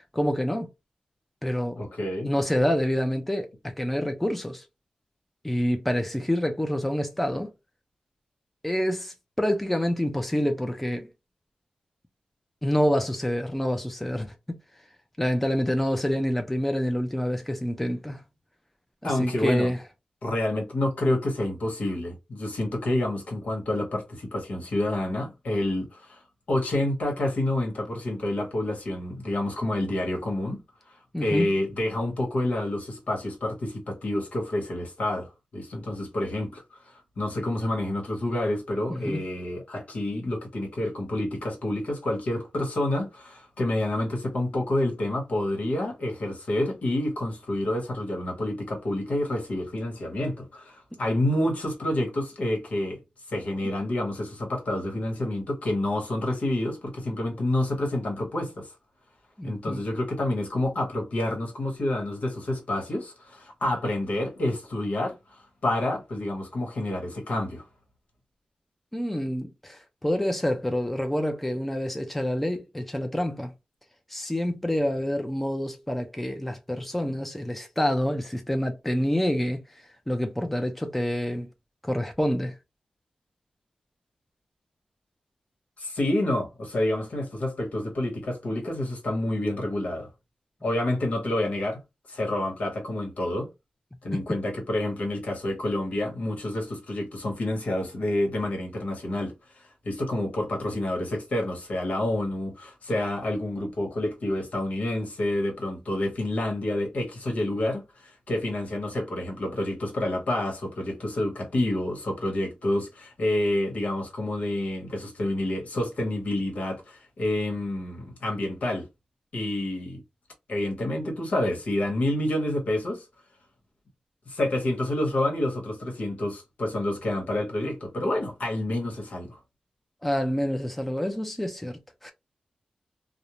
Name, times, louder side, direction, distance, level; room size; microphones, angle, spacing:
voice 1, 0.1-0.7 1.4-1.8 2.2-4.6 5.4-7.5 8.6-11.1 12.6-14.6 15.2-18.2 19.0-19.8 31.1-31.5 38.9-39.2 59.4-59.8 68.9-73.5 74.1-79.6 80.1-81.5 81.8-82.5 94.1-94.4 121.0-121.1 130.0-132.1, equal, 5° left, 0.4 m, -27 dB
voice 2, 1.8-2.3 19.0-19.7 20.2-26.2 26.5-30.6 30.9-53.0 53.3-58.7 59.4-67.6 85.8-90.1 90.6-91.8 92.1-93.5 94.0-118.8 119.3-120.0 120.5-123.1 124.3-129.4, left 1 dB, 80° left, 1.1 m, -28 dB
2.5 x 2.0 x 2.9 m
wide cardioid pair, 150°, 2 cm